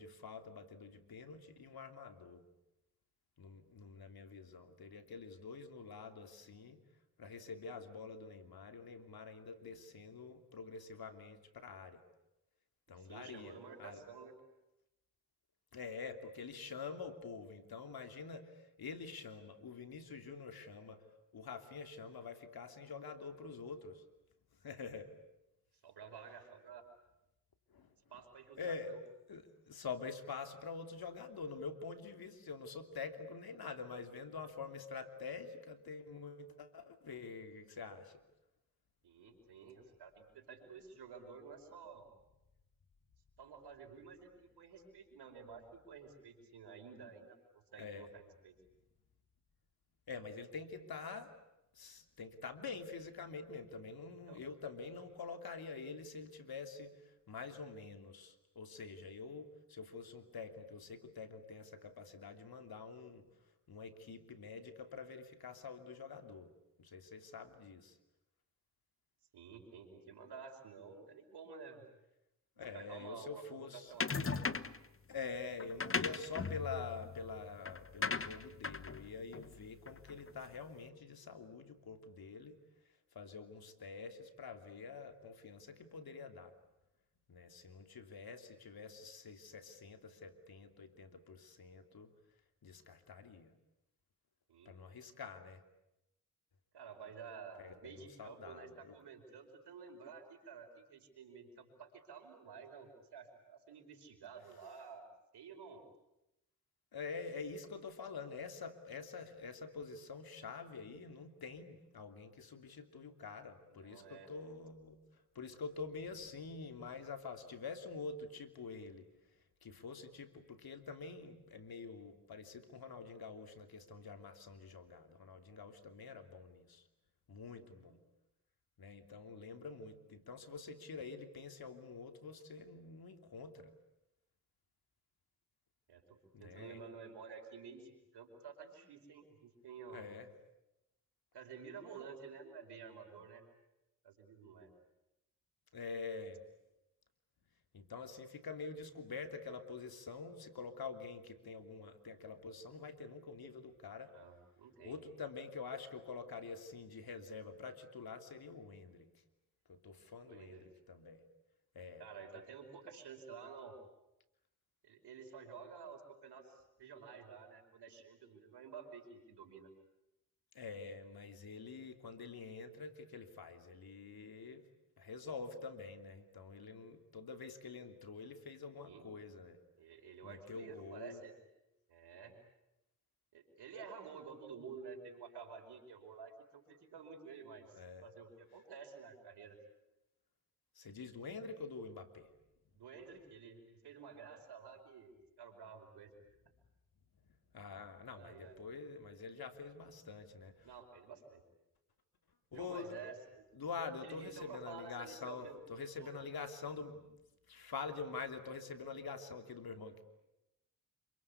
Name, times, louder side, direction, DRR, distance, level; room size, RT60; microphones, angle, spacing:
voice 1, 0.0-2.4 3.4-6.8 7.2-12.0 12.9-14.0 15.7-21.0 21.3-24.0 24.6-25.1 27.7-27.9 28.6-28.9 29.3-38.2 47.8-48.1 50.1-51.3 51.7-57.0 57.3-63.2 63.7-66.5 66.8-68.0 72.6-73.9 75.1-82.6 83.1-86.5 87.3-92.1 92.6-93.5 94.6-95.6 97.6-99.0 106.9-115.0 115.3-119.1 119.6-126.8 127.3-128.0 128.8-133.7 136.3-136.8 139.9-140.3 145.7-146.4 147.7-154.1 154.8-159.1 159.7-161.2 161.7-162.1 170.5-174.6 175.0-179.6 180.2-181.2 187.7-188.0 190.8-192.3 197.5-200.7 202.5-202.9 203.5-207.2 207.5-210.0, left 5 dB, 60° left, 7 dB, 3.0 m, -47 dB
voice 2, 12.9-14.3 25.8-26.8 28.1-29.0 39.0-42.1 43.4-48.6 54.3-54.4 69.3-71.9 72.7-74.4 94.5-94.7 96.7-105.1 105.3-105.8 113.7-114.3 127.6-128.0 135.9-140.1 141.3-143.4 144.0-144.7 154.1-155.0 160.3-160.7 162.0-163.7 164.8-169.7 178.7-179.0 179.8-181.3 181.9-182.4 183.3-189.6 192.7-196.1 198.1-198.6 200.6-201.4 202.5-203.5 204.0-205.6 205.9-206.1, right 6 dB, 75° right, 5 dB, 5.2 m, -52 dB
sound 1, 74.0-74.9 75.6-80.3, left 5 dB, 30° left, 1.4 m, -39 dB
28.0 x 25.0 x 8.5 m, 0.90 s
supercardioid pair, 45°, 40 cm